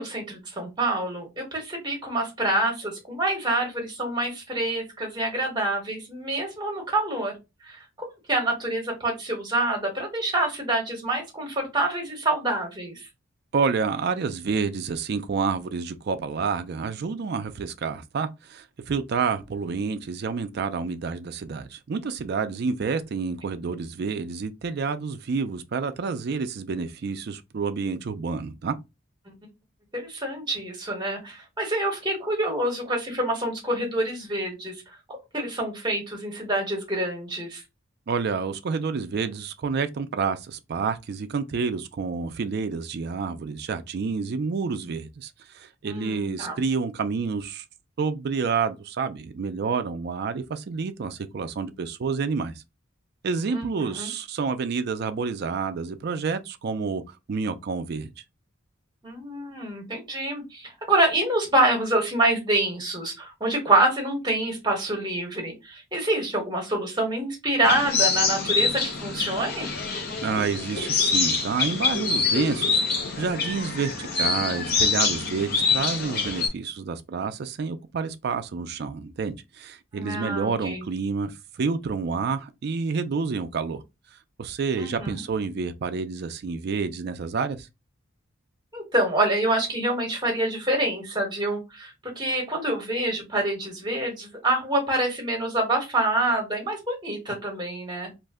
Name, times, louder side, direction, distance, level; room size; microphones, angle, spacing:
voice 1, 0.0-7.4 7.6-7.8 8.3-13.1 29.3-29.4 29.9-35.0 35.3-37.6 45.8-46.6 53.5-54.1 59.0-69.7 79.9-80.8 84.8-85.2 88.7-98.1, right 1 dB, 20° right, 1.0 m, -26 dB
voice 2, 13.5-28.7 38.1-47.6 48.0-52.5 53.2-57.0 57.3-58.1 70.2-83.8 84.4-87.7, right 5 dB, 50° right, 0.3 m, -29 dB
sound 1, 67.6-76.5, left 4 dB, 45° left, 0.6 m, -25 dB
2.5 x 2.1 x 3.4 m
head